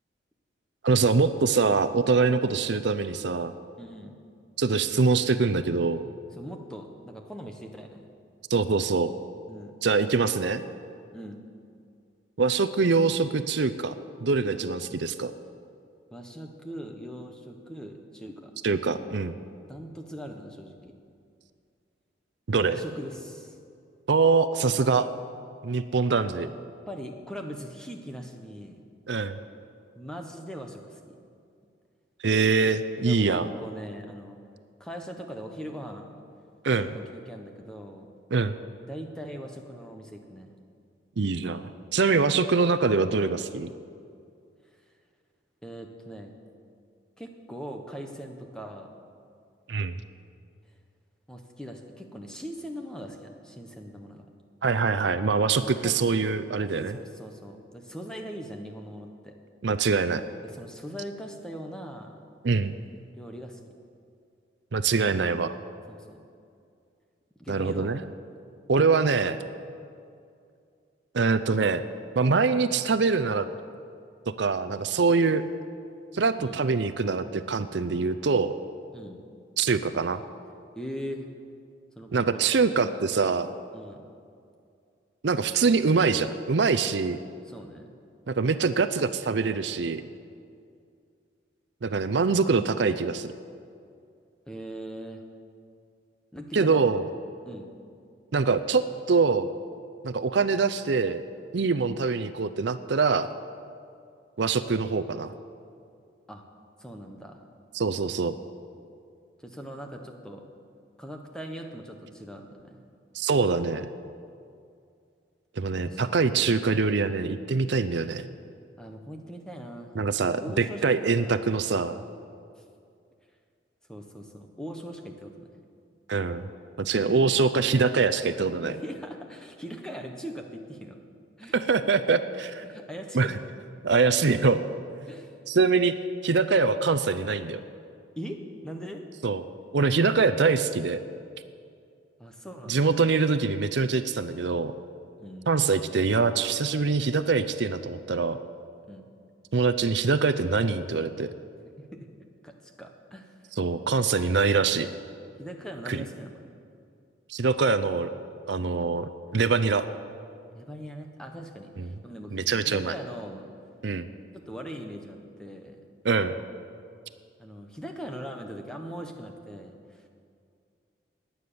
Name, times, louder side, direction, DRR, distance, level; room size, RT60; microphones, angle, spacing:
voice 1, 0.8-3.5 4.6-6.0 8.5-9.1 9.8-10.6 12.4-13.9 14.2-15.3 18.6-19.3 22.5-22.8 24.1-25.1 25.6-26.5 29.1-29.4 32.2-33.5 36.6-36.9 38.3-38.6 41.2-43.7 49.7-50.0 54.6-57.0 59.6-60.2 62.4-62.7 64.7-65.5 67.5-68.0 68.7-69.4 71.1-71.8 72.2-73.5 74.4-75.4 76.1-78.5 79.6-80.2 82.1-83.5 85.2-87.2 88.3-90.0 91.8-93.3 96.5-97.1 98.3-98.8 99.1-99.5 100.0-101.2 101.5-103.3 104.4-105.3 107.7-108.3 113.1-113.9 115.6-118.3 120.0-122.0 126.1-126.5 126.8-128.7 131.5-132.6 133.1-133.3 133.8-134.6 135.5-135.9 136.2-137.6 139.2-139.4 139.7-141.0 142.7-144.7 145.5-148.4 149.5-151.3 153.6-154.9 155.9-156.0 157.3-158.1 158.5-159.9 161.8-161.9 162.3-162.9 163.8-164.1 166.0-166.3, right 4 dB, 70° right, 12 dB, 0.6 m, -24 dB
voice 2, 3.8-4.2 6.4-8.1 9.5-9.7 11.1-11.4 14.5-14.8 16.1-18.5 19.7-20.9 22.6-23.6 26.4-26.5 26.9-28.8 29.9-31.2 33.0-34.4 34.8-36.1 36.7-38.1 38.9-40.5 45.6-46.3 47.2-48.9 51.3-54.2 55.8-56.0 56.9-59.3 60.4-62.2 63.2-63.6 65.9-66.2 67.4-68.0 76.4-76.6 78.9-79.3 80.8-81.3 82.0-82.6 83.7-84.1 87.4-87.9 94.5-95.2 96.3-96.8 97.5-97.7 106.3-106.4 106.8-107.4 109.4-110.4 111.0-112.8 115.9-116.6 118.8-121.5 122.6-122.7 123.9-125.5 127.1-127.2 128.6-131.0 131.4-131.7 132.6-133.4 134.2-134.3 135.1-135.4 138.2-139.0 142.2-143.0 145.2-145.5 148.9-149.1 151.8-152.0 152.4-152.5 152.8-153.3 155.4-156.4 160.5-163.4 164.5-165.8 167.4-170.0, equal, 5° left, 3 dB, 1.2 m, -41 dB
19.0 x 9.5 x 6.9 m, 2.4 s
head